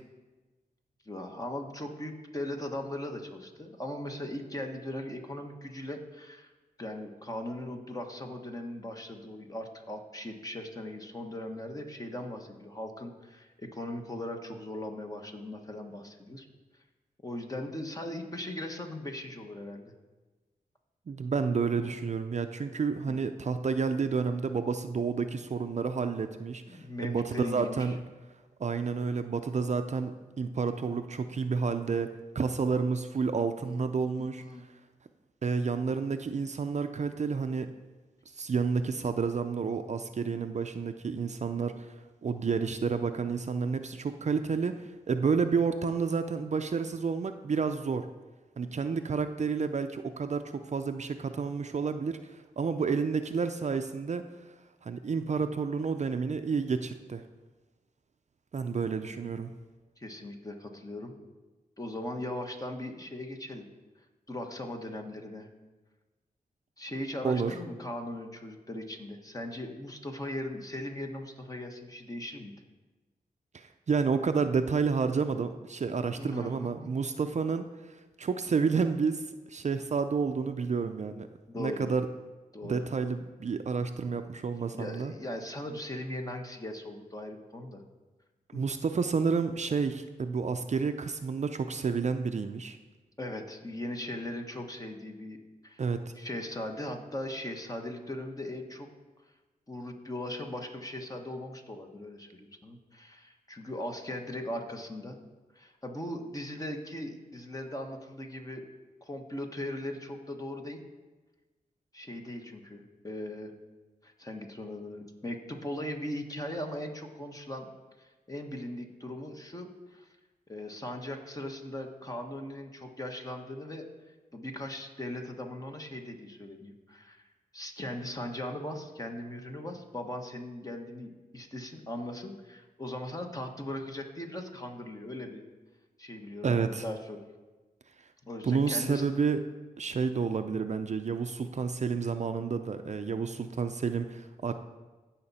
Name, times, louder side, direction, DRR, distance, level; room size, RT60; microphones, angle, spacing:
voice 1, 1.0-6.5 6.8-16.5 17.2-19.9 21.8-21.9 23.1-23.2 26.7-28.0 33.6-33.8 34.1-34.7 60.0-61.2 61.8-63.6 64.3-65.5 66.8-72.5 76.2-76.9 81.5-81.9 82.5-82.8 84.7-87.8 88.5-88.6 93.2-95.4 95.6-95.8 96.2-98.9 99.7-105.2 105.5-108.6 109.0-110.8 111.9-113.5 114.0-117.7 118.0-120.1 120.5-127.2 127.5-135.4 136.0-137.2 138.2-139.1, left 1 dB, 25° left, 3 dB, 1.3 m, -39 dB
voice 2, 21.1-28.0 28.6-32.1 32.3-34.4 35.4-37.7 38.3-41.9 42.2-48.1 48.6-54.2 54.8-57.2 58.5-59.5 67.2-67.6 73.5-81.3 81.6-82.1 82.6-85.1 88.5-92.8 95.8-96.1 136.4-136.8 138.4-139.4 139.8-144.5, right 5 dB, 50° right, 8 dB, 0.5 m, -30 dB
15.5 x 5.8 x 4.2 m, 1.2 s
cardioid pair, 70°, 16 cm